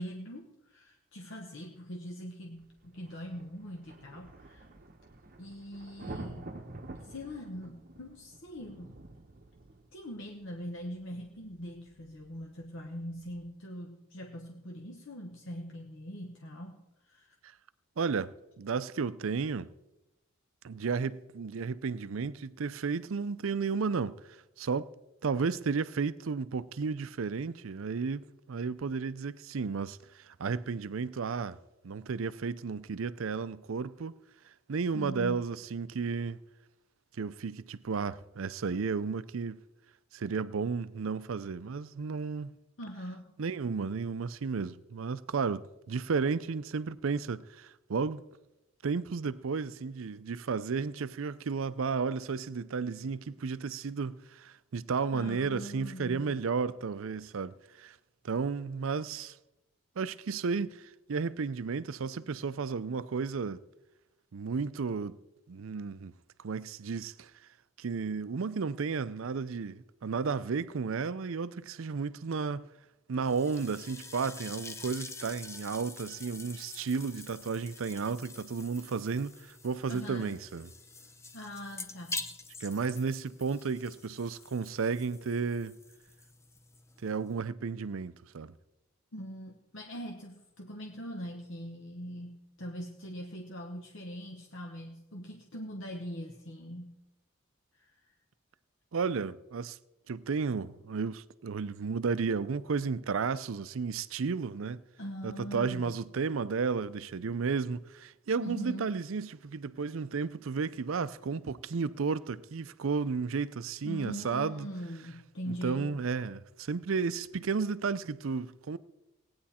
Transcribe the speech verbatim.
medo de fazer, porque dizem que, que dói muito e tal. E, sei lá, não, não sei, eu tenho medo, na verdade, de me arrepender de fazer alguma tatuagem, assim, tu já passou por isso, de se arrepender e tal? Olha, das que eu tenho, de, arre- de arrependimento de ter feito, não tenho nenhuma, não. Só talvez teria feito um pouquinho diferente, aí, aí eu poderia dizer que sim, mas arrependimento, ah, não teria feito, não queria ter ela no corpo, nenhuma delas Uhum. assim que, que eu fique tipo, ah, essa aí é uma que seria bom não fazer, mas não. Aham. Nenhuma, nenhuma assim mesmo. Mas, claro, diferente a gente sempre pensa. Logo, tempos depois, assim, de, de fazer, a gente já fica com aquilo lá, bah, olha só esse detalhezinho aqui, podia ter sido de tal maneira, assim, ficaria Ah, melhor, talvez, sabe? Então, mas acho que isso aí, e arrependimento, é só se a pessoa faz alguma coisa muito, hum, como é que se diz? Que uma que não tenha nada de nada a ver com ela e outra que seja muito na, na onda, assim, tipo, ah, tem alguma coisa que tá em alta, assim, algum estilo de tatuagem que tá em alta, que tá todo mundo fazendo, vou fazer também, aham. sabe? Ah, tá. Acho que é mais nesse ponto aí que as pessoas conseguem ter, ter algum arrependimento, sabe? Hum, mas é, tu, tu comentou, né, que talvez tu teria feito algo diferente e tal, mas o que que tu mudaria, assim? Olha, as que eu tenho, eu, eu mudaria alguma coisa em traços, assim, estilo, né? Da tatuagem, Ah, mas o tema dela eu deixaria o mesmo. E alguns uhum, detalhezinhos, tipo, que depois de um tempo tu vê que, ah, ficou um pouquinho torto aqui, ficou de um jeito assim, assado. hum, Então, entendi. é, sempre esses pequenos detalhes que tu, como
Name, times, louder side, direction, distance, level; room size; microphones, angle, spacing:
voice 1, 0.0-4.7 5.4-6.5 7.0-9.0 9.9-17.3 34.9-35.5 42.8-43.4 55.1-56.4 79.9-80.3 81.3-82.3 89.1-97.0 97.7-98.0 105.0-106.0 108.4-108.9 113.8-115.9, equal, 60° left, 1.1 m, -42 dB
sound 1, 2.6-13.5, right 2 dB, 40° right, 0.9 m, -48 dB
voice 2, 18.0-19.7 20.6-24.2 24.6-24.9 25.2-31.6 31.8-34.1 34.7-36.4 37.2-39.6 40.1-42.5 43.4-48.2 48.8-58.0 58.2-59.4 60.0-63.6 64.3-65.2 65.5-66.1 66.4-67.3 67.8-72.7 73.1-80.7 82.6-85.8 87.0-88.5 98.9-99.8 100.1-104.8 105.2-114.7 115.5-118.8, right 5 dB, 65° right, 0.5 m, -33 dB
sound 2, 73.2-87.4, left 3 dB, 15° left, 0.6 m, -46 dB
18.0 x 9.5 x 4.3 m
head